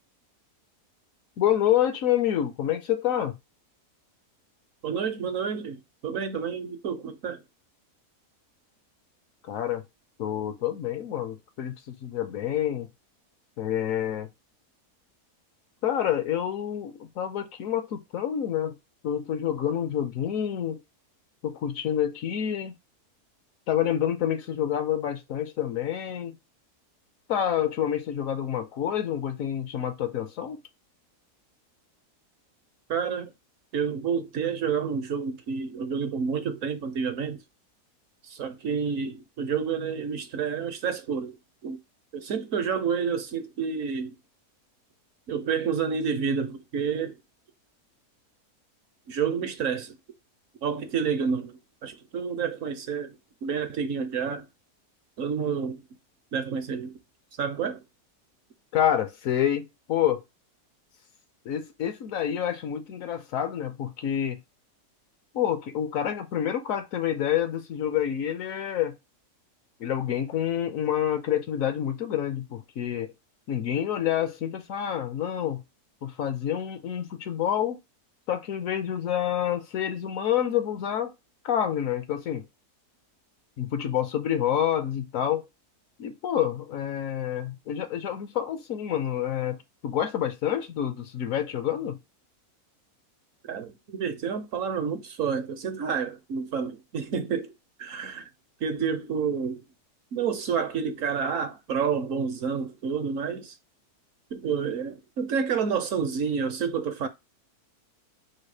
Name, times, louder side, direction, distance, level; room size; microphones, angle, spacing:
voice 1, 1.4-3.3 9.4-9.8 10.2-12.9 13.6-14.3 15.8-18.8 19.0-20.8 21.4-22.7 23.7-26.3 27.3-30.6 58.7-60.2 61.5-64.4 65.3-69.0 69.8-73.1 73.5-75.6 76.0-77.8 78.3-81.1 81.4-82.4 83.6-85.5 86.0-89.6 89.8-92.0, left 10 dB, 65° left, 0.9 m, -28 dB
voice 2, 4.8-7.4 32.9-33.3 33.7-37.4 38.2-41.4 41.6-41.8 42.1-44.1 45.3-47.2 49.1-50.0 50.6-53.1 53.4-54.5 55.2-55.8 56.3-57.0 57.4-57.8 93.5-97.5 97.8-98.3 98.6-99.6 100.1-103.5 104.3-107.1, right 6 dB, 65° right, 0.9 m, -29 dB
4.2 x 2.3 x 4.7 m
omnidirectional pair, 1.7 m